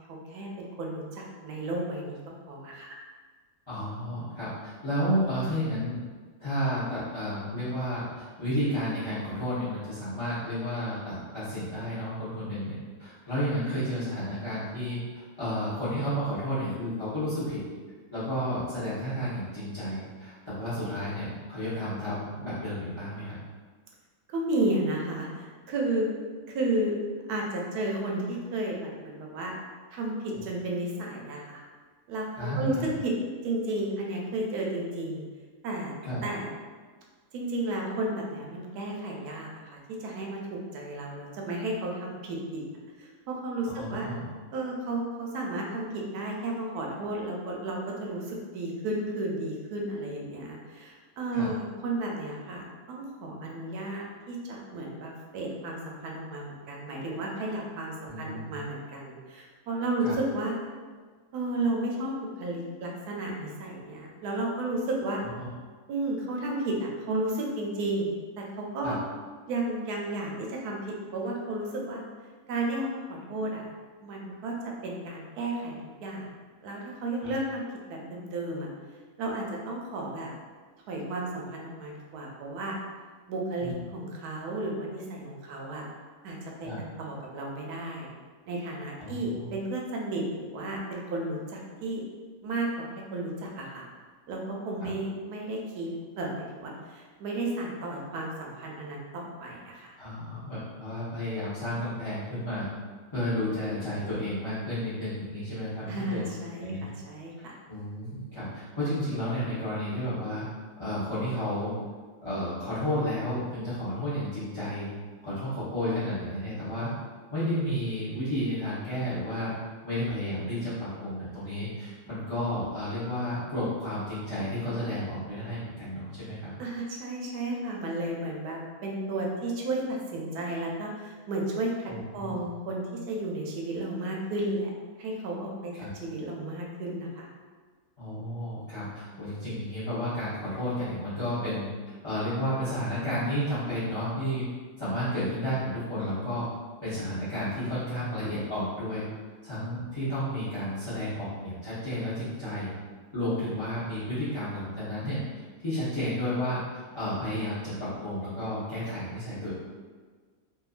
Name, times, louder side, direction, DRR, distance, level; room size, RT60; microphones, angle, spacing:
voice 1, 0.0-2.2 2.5-3.0 24.3-26.1 26.5-26.9 27.3-29.5 29.9-31.6 32.1-32.3 32.6-33.1 33.4-35.3 35.6-35.9 36.2-36.5 37.3-42.6 43.0-44.1 44.5-60.6 61.3-65.2 65.9-69.0 69.5-72.0 72.5-73.7 74.0-76.3 76.6-78.7 79.2-80.3 80.9-82.8 83.3-85.9 86.2-88.1 88.5-92.0 92.4-92.7 93.0-93.8 94.3-95.9 96.2-99.9 105.9-107.6 126.6-134.7 135.0-135.7 136.0-137.3, right 1 dB, 75° right, -1 dB, 1.1 m, -33 dB
voice 2, 3.7-6.0 6.4-17.6 18.1-23.4 32.4-33.0 36.0-36.2 43.7-44.2 51.3-51.5 58.0-58.5 60.0-60.1 65.2-65.5 68.8-68.9 77.2-77.3 83.6-83.7 86.6-86.8 89.0-89.5 94.8-94.9 100.0-102.7 103.1-106.2 106.6-106.8 107.7-110.5 110.8-111.8 112.2-114.9 115.2-116.9 117.3-119.5 119.8-126.5 131.9-132.5 135.7-135.9 138.0-141.7 142.0-144.4 144.8-146.5 146.8-149.0 149.4-152.7 153.1-155.2 155.6-159.5, equal, 25° left, -13 dB, 0.6 m, -32 dB
2.8 x 2.5 x 2.4 m, 1.5 s
omnidirectional pair, 1.7 m